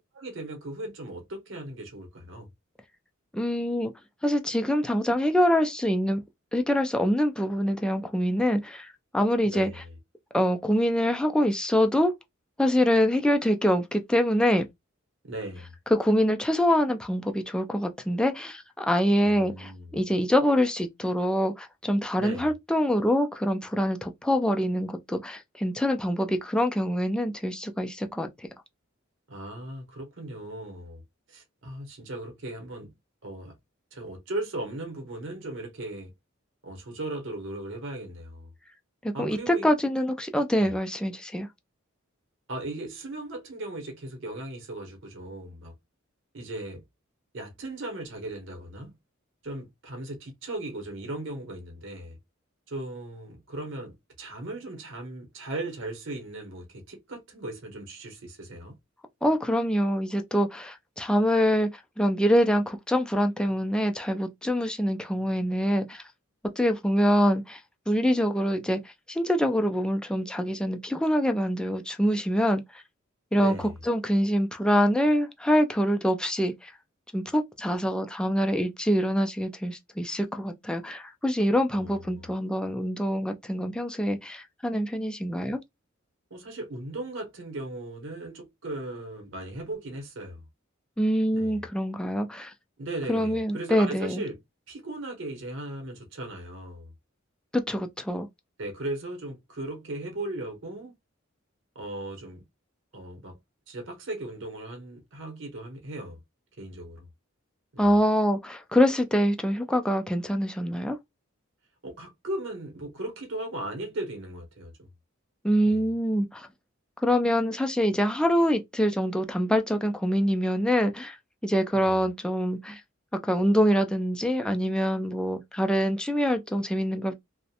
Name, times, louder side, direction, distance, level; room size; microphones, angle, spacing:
voice 1, 0.0-2.5 9.4-9.9 15.2-15.7 19.2-19.9 22.2-22.5 29.3-31.0 31.3-32.9 33.2-33.6 33.9-36.1 36.6-38.5 39.1-39.7 40.6-40.7 42.5-45.8 46.3-46.8 47.3-48.9 49.4-52.2 52.7-58.8 73.3-73.8 81.7-82.3 86.3-90.5 91.3-91.6 92.8-94.4 94.7-96.9 98.6-100.9 101.7-102.5 102.9-106.2 106.6-107.1 107.7-107.9 111.8-114.8 115.7-115.9 121.7-122.0, right 1 dB, 65° right, 0.9 m, -37 dB
voice 2, 3.3-3.9 4.2-6.2 6.5-9.8 10.3-12.1 12.6-14.6 15.9-28.5 39.0-41.5 59.2-66.0 66.6-67.6 67.9-68.8 69.1-72.8 73.3-76.7 77.1-85.6 91.0-92.5 93.1-94.2 97.5-98.3 107.8-111.0 115.4-116.5 117.0-121.2 121.4-122.8 123.1-127.1, equal, 5° left, 0.3 m, -25 dB
2.4 x 2.0 x 2.7 m
head